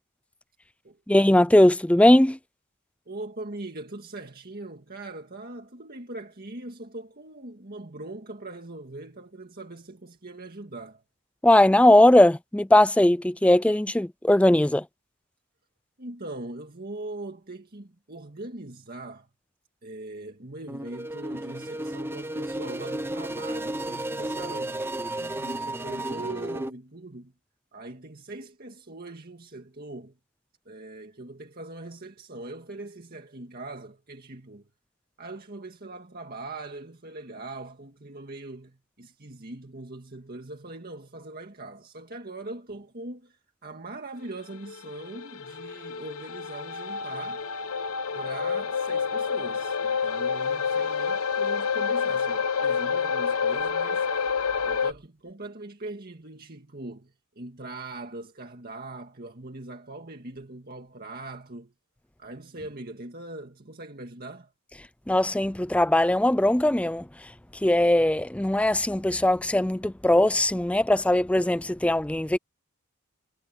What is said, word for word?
E aí, Matheus, tudo bem? Opa, amiga, tudo certinho? Cara, tá tudo bem por aqui. Eu só tô com uma bronca pra resolver. Tava querendo saber se você conseguia me ajudar. Uai, na hora, me passa aí o que que é que a gente organiza. Então, eu vou ter que organizar é, um evento de recepção de um pessoal lá do trabalho. Aí eu queria saber, porque como vai ter um projeto novo e tudo, aí tem seis pessoas de um setor é, que eu vou ter que fazer uma recepção. Aí eu ofereci ser aqui em casa, porque, tipo, a última vez foi lá no trabalho, aí não foi legal, ficou um clima meio esquisito com os outros setores. Eu falei, não, vou fazer lá em casa. Só que agora eu tô com a maravilhosa missão de organizar um jantar para seis pessoas. Então eu não sei nem por onde começar. Assim, eu cozinho algumas coisas, mas eu tô aqui completamente perdido em tipo entradas, cardápio, harmonizar qual bebida com qual prato. Aí não sei, amiga, tenta. Tu consegue me ajudar? Nossa, ir pro trabalho é uma bronca mesmo. Que é, não é assim um pessoal que você é muito próximo, né? Pra saber, por exemplo, se tem alguém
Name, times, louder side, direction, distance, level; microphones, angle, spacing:
voice 1, 1.1-2.4 11.4-14.8 65.1-67.3 67.6-72.4, left 1 dB, 5° left, 0.4 m, -20 dB
voice 2, 3.1-11.0 16.0-19.3 19.8-24.9 25.2-27.3 27.7-30.2 30.7-34.7 35.2-47.5 48.1-61.7 62.2-64.5, right 2 dB, 45° right, 2.0 m, -41 dB
sound 1, 20.7-26.7, right 1 dB, 10° right, 0.8 m, -33 dB
sound 2, 44.5-54.9, left 6 dB, 75° left, 0.9 m, -28 dB
head